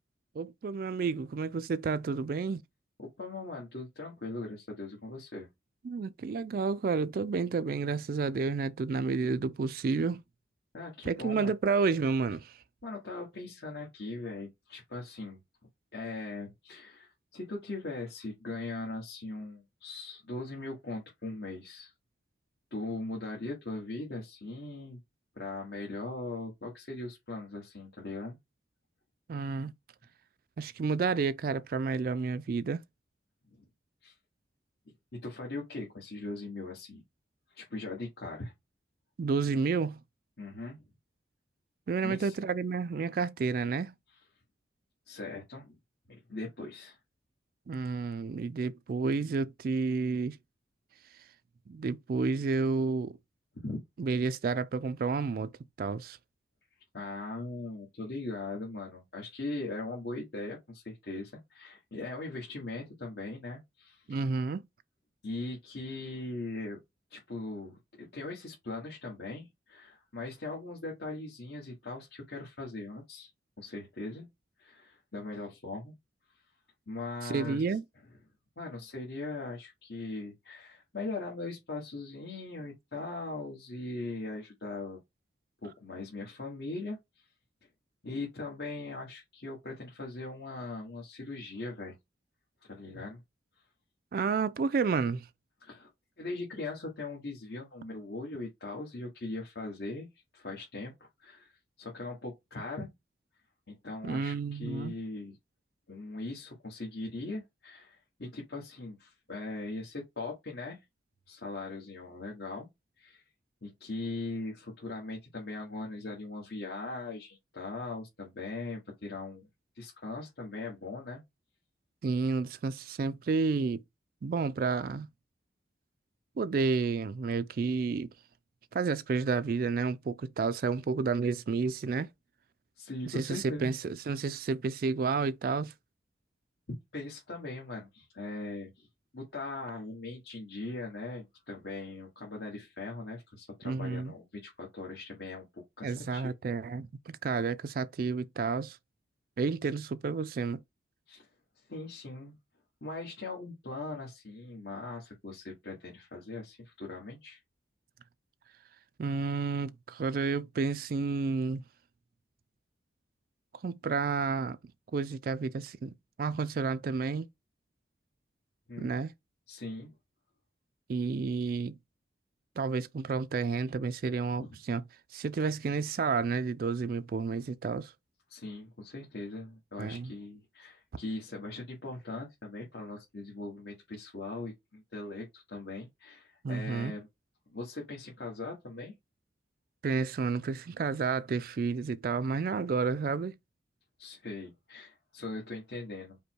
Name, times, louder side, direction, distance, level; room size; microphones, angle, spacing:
voice 1, 0.4-2.6 5.8-10.2 11.0-12.6 29.3-29.7 30.6-32.8 39.2-40.0 41.9-43.9 47.7-50.4 51.7-53.2 54.0-55.5 55.8-56.2 64.1-64.6 77.2-77.8 94.1-95.3 104.0-105.0 122.0-123.8 124.2-125.1 126.4-128.1 128.7-132.1 133.1-135.7 143.6-144.1 145.8-148.8 149.4-150.6 159.0-161.6 163.6-164.6 164.9-167.3 168.8-169.1 170.9-171.8 172.6-174.8 175.1-177.9 179.8-180.1 186.4-186.9 189.8-193.4, right 4 dB, 55° right, 0.3 m, -30 dB
voice 2, 3.0-5.5 10.7-11.5 12.8-15.4 15.9-21.9 22.7-25.0 25.3-28.4 33.5-33.7 34.0-34.1 35.2-37.0 37.5-38.5 40.4-40.8 42.0-42.4 45.1-45.8 46.1-47.0 53.6-53.8 56.9-64.2 65.2-66.8 67.1-73.3 73.6-74.3 74.6-75.9 76.9-77.6 78.6-85.0 85.6-87.2 88.0-91.9 92.6-93.2 95.6-95.9 96.2-100.1 100.3-101.5 101.8-102.9 103.7-105.4 105.9-110.8 111.3-112.7 113.0-113.2 113.6-119.5 119.7-121.2 132.8-133.7 136.9-138.9 139.1-146.3 151.1-151.3 151.7-152.3 152.8-157.4 168.7-169.0 169.5-169.9 174.4-174.5 178.3-187.1 187.5-188.9 194.0-196.2, left 2 dB, 70° left, 1.4 m, -40 dB
5.2 x 2.2 x 4.5 m
head